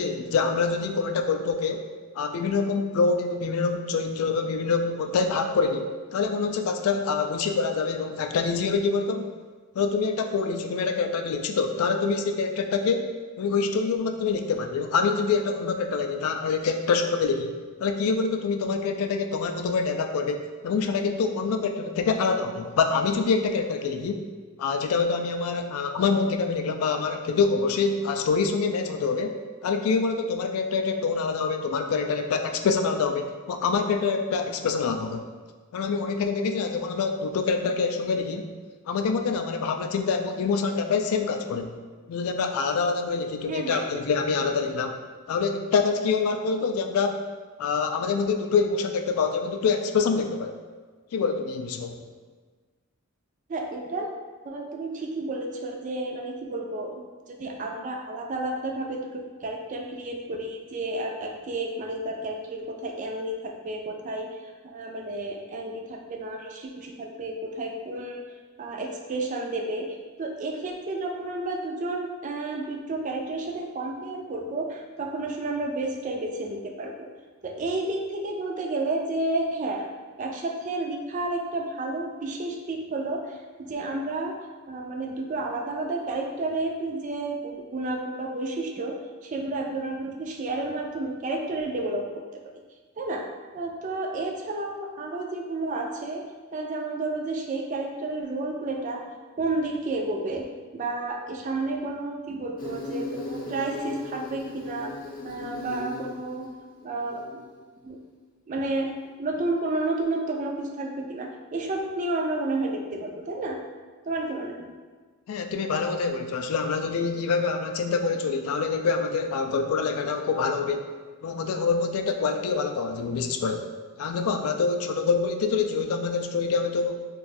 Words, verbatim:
যে আমরা যদি কোনো একটা গল্পকে বিভিন্ন রকম প্লট এবং বিভিন্ন রকম চরিত্র বা বিভিন্ন রকম অধ্যায় ভাগ করে নিই, তাহলে মনে হচ্ছে কাজটা গুছিয়ে করা যাবে এবং একটা ইজি হবে। কি বলতো, ধরো তুমি একটা প্লট লিখছো, তুমি একটা ক্যারেক্টারকে লিখছো, তো তাহলে তুমি সেই ক্যারেক্টারটাকে তুমি ওই স্টোরি অনুপাত তুমি লিখতে পারবে। এবং আমি যদি একটা অন্য ক্যারেক্টার লিখি, তাহলে ক্যারেক্টার সম্পর্কে লিখি, তাহলে কি হবে, তোমার তোমার ক্যারেক্টারটাকে তোমার মতো করে ডেভেলপ করবে এবং সেটা কিন্তু অন্য ক্যারেক্টার থেকে আলাদা হবে। বা আমি যদি একটা ক্যারেক্টারকে লিখি যেটা হয়তো আমি আমার আমার মন থেকে আমি লিখলাম, বা আমার কিন্তু অবশ্যই স্টোরির সঙ্গে ম্যাচ হতে হবে, তাহলে কি হবে বলতো, তোমার ক্যারেক্টারের একটা টোন আলাদা হবে, তোমার ক্যারেক্টারের একটা এক্সপ্রেশন আলাদা হবে, ও আমার ক্যারেক্টারের একটা এক্সপ্রেশন আলাদা হবে। কারণ আমি অনেকখানে দেখেছি না, যখন আমরা দুটো ক্যারেক্টারকে একসঙ্গে লিখি, আমাদের মধ্যে না মানে ভাবনা চিন্তা এবং ইমোশনটা প্রায় সেম কাজ করে। যদি আমরা আলাদা আলাদা করে লিখি, তুমি একটা আলাদা লিখলে আমি আলাদা লিখলাম, তাহলে একটা কাজ কি হবে বলতো, যে আমরা আমাদের মধ্যে দুটো ইমোশন দেখতে পাওয়া যাবে, দুটো এক্সপ্রেশন দেখতে পাই। কি বলো তুমি এই বিষয়ে? হ্যাঁ, এটা তুমি ঠিকই বলেছো যে মানে কি বলবো, যদি আমরা আলাদা আলাদা ভাবে দুটো ক্যারেক্টার ক্রিয়েট করি, যে কে মানে তার ক্যারেক্টারের কোথায় অ্যাংরি থাকবে, কোথায় মানে অ্যাংরি থাকবে না, হাসি খুশি থাকবে, কোথায় কোন এক্সপ্রেশন দেবে, তো এক্ষেত্রে যখন আমরা দুজন দুটো ক্যারেক্টারের সাথে কম্পেয়ার করবো, তখন আসলে আমরা বেস্টটাই বেছে নিতে পারবো। তো এই দিক থেকে বলতে গেলে যে হ্যাঁ, একসাথে লেখার একটা ভালো বিশেষ দিক হলো যে আমরা মানে দুটো আলাদা আলাদা ক্যারেক্টারের যে গুণাগুণ বা বৈশিষ্ট্য, সেগুলো একজন অন্যকে শেয়ারের মাধ্যমে ক্যারেক্টারের ডেভেলপ করতে পারি, তাই না? তো এছাড়াও আরো যেগুলো আছে, যেমন ধরো যে সেই ক্যারেক্টারের রোল প্লেটা কোন দিকে এগোবে, বা সামনে কোনো কি বলবো যে কোনো ক্রাইসিস থাকবে কিনা, বা কোনো মানে নতুন কোনো নতুনত্ব কোনো কিছু থাকবে কিনা, এসব নিয়েও আমরা মনে হয় দেখতে পাবো, তাই না? তোমার কি মনে হয়? হ্যাঁ, তুমি ভালো কথাই বলছো। আসলে আমরা যদি এইভাবে আমরা চিন্তা করে চলি, তাহলে দেখবে আমাদের গল্পটা লেখাটা খুব ভালো হবে এবং আমাদের ওর মধ্যে একটা কোয়ালিটিও ভালো পাওয়া যাবে বিশেষ করে। কারণ দেখো, আমরা তো ছোট গল্প লিখতে চলেছি, হয়তো আমাদের স্টোরিটা হয়তো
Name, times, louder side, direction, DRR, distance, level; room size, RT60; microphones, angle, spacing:
voice 1, 0.0-1.9 2.2-9.3 9.7-24.2 24.6-29.3 29.6-35.3 35.7-38.5 38.9-41.7 42.1-45.0 45.3-47.2 47.6-50.6 51.1-52.0 115.3-120.9 121.2-123.6 124.0-127.0, left 5 dB, 75° left, 6 dB, 0.3 m, -26 dB
voice 2, 43.5-44.0 53.5-54.2 54.4-64.4 64.6-68.2 68.6-77.1 77.4-79.9 80.2-84.4 84.7-92.2 93.0-93.3 93.5-96.2 96.5-99.1 99.4-100.5 100.7-104.9 105.2-106.5 106.8-107.4 107.8-108.0 108.5-113.6 114.1-114.7, right 2 dB, 35° right, 1 dB, 0.3 m, -31 dB
Insect, 102.6-107.6, left 2 dB, 40° left, 0.6 m, -37 dB
2.5 x 2.3 x 4.0 m, 1.4 s
head